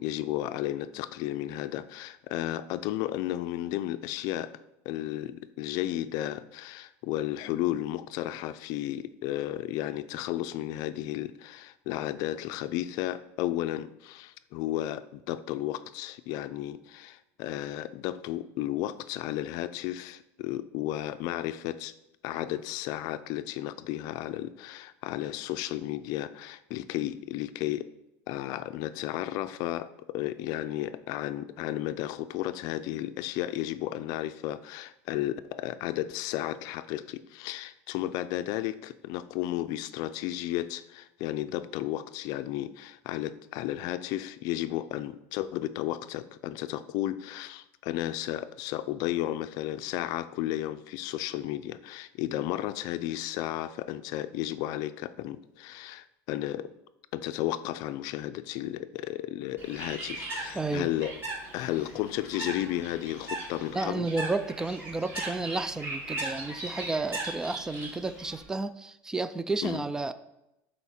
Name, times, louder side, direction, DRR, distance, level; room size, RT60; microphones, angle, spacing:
voice 1, 0.0-4.6 4.9-21.9 22.2-27.9 28.3-56.7 57.1-61.1 61.5-64.1 69.6-69.8, left 14 dB, 55° left, 12 dB, 0.5 m, -33 dB
Bird, 59.6-68.4, right 2 dB, 25° right, 2.7 m, -39 dB
voice 2, 60.5-60.9 63.7-70.1, right 3 dB, 10° right, 13 dB, 0.3 m, -32 dB
12.0 x 4.5 x 4.3 m, 0.89 s
cardioid pair, 160°, 8 cm